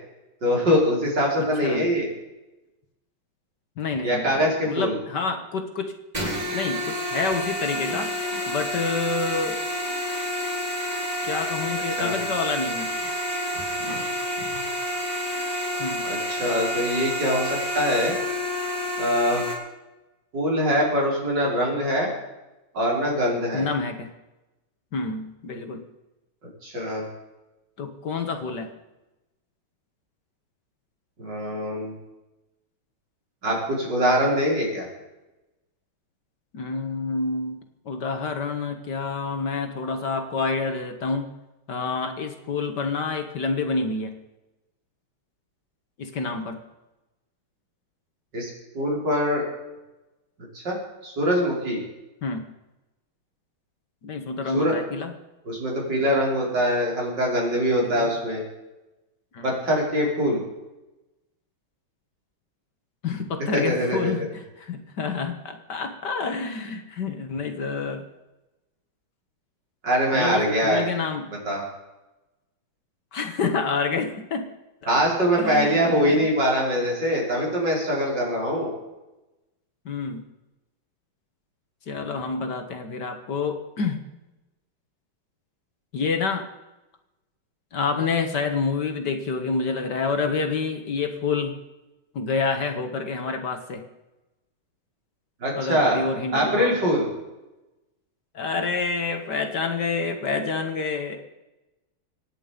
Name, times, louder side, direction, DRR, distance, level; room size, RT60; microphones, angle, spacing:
voice 1, 0.4-2.1 4.0-5.0 12.0-12.2 16.0-18.1 19.0-19.4 20.3-22.1 22.7-23.7 26.6-27.0 31.2-31.9 33.4-34.9 48.3-48.5 48.7-49.4 50.5-50.8 51.0-51.8 54.5-54.7 55.5-58.4 59.4-60.4 63.5-64.1 69.8-70.9 71.5-71.6 74.9-78.7 95.4-96.0 96.3-97.1, equal, 55° right, -2 dB, 5.7 m, -23 dB
voice 2, 1.4-1.9 3.8-6.0 6.5-8.1 8.5-9.6 11.2-13.0 15.8-16.0 23.5-24.1 24.9-25.8 27.8-28.7 36.5-37.6 37.9-41.3 41.7-44.1 46.0-46.6 52.2-52.5 54.0-55.1 57.8-58.1 59.3-59.5 63.0-68.1 70.1-71.3 73.1-74.5 74.8-75.0 75.4-76.3 79.9-80.2 81.9-84.0 85.9-86.5 87.7-91.6 92.1-93.8 95.5-96.9 98.3-101.2, left 4 dB, 55° left, 6 dB, 2.0 m, -28 dB
sound 1, 6.1-19.5, equal, 20° right, 3.8 m, -29 dB
26.0 x 9.9 x 5.2 m, 1.0 s
omnidirectional pair, 2.2 m